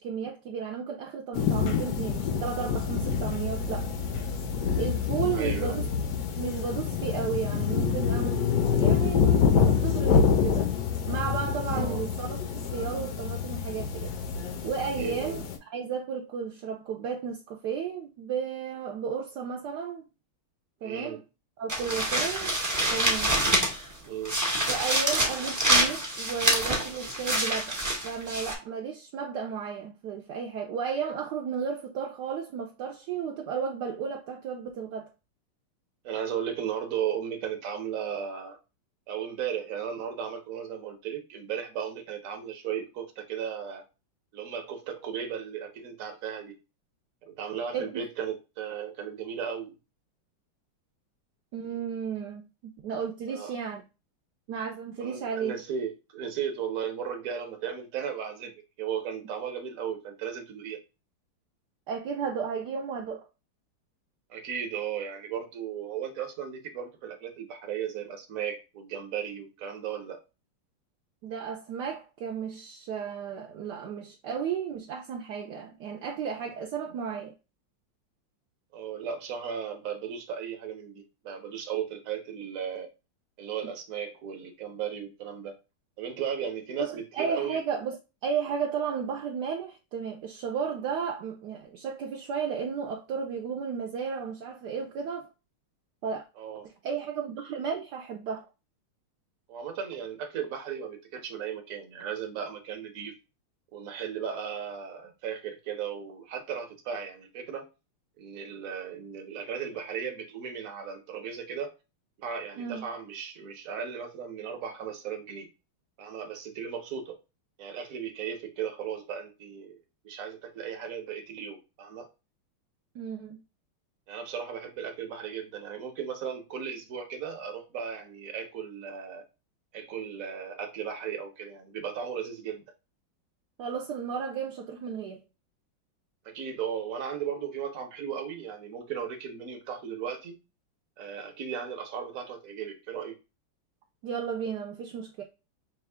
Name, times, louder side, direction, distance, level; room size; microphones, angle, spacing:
voice 1, 0.0-3.9 4.8-5.9 6.4-10.7 11.1-14.1 14.6-20.1 20.8-21.2 21.6-22.6 22.9-23.4 24.7-27.8 28.0-35.1 47.7-48.0 51.5-53.8 54.5-55.5 61.9-63.3 71.2-77.3 86.8-88.0 88.2-95.3 96.0-96.2 96.8-98.4 112.6-112.9 122.9-123.4 133.6-135.2 144.0-145.2, right 6 dB, 70° right, 1.0 m, -33 dB
sound 1, 1.3-15.6, left 6 dB, 65° left, 1.0 m, -27 dB
voice 2, 5.3-5.9 11.7-12.0 15.0-15.4 20.8-21.2 22.1-22.3 24.0-24.4 36.0-38.6 39.1-43.8 44.3-46.5 47.2-49.7 53.3-53.6 55.0-60.8 64.3-70.2 78.7-82.9 83.4-85.5 86.0-87.6 96.4-96.7 99.5-103.1 103.7-107.7 108.2-111.7 112.2-115.5 116.0-117.2 117.6-119.8 120.0-122.1 124.1-129.2 129.7-132.6 136.2-140.4 141.0-143.1, right 8 dB, 50° right, 1.1 m, -36 dB
sound 2, 21.7-23.9 24.2-28.5, right 1 dB, 20° right, 0.5 m, -26 dB
5.5 x 2.3 x 3.3 m
omnidirectional pair, 2.3 m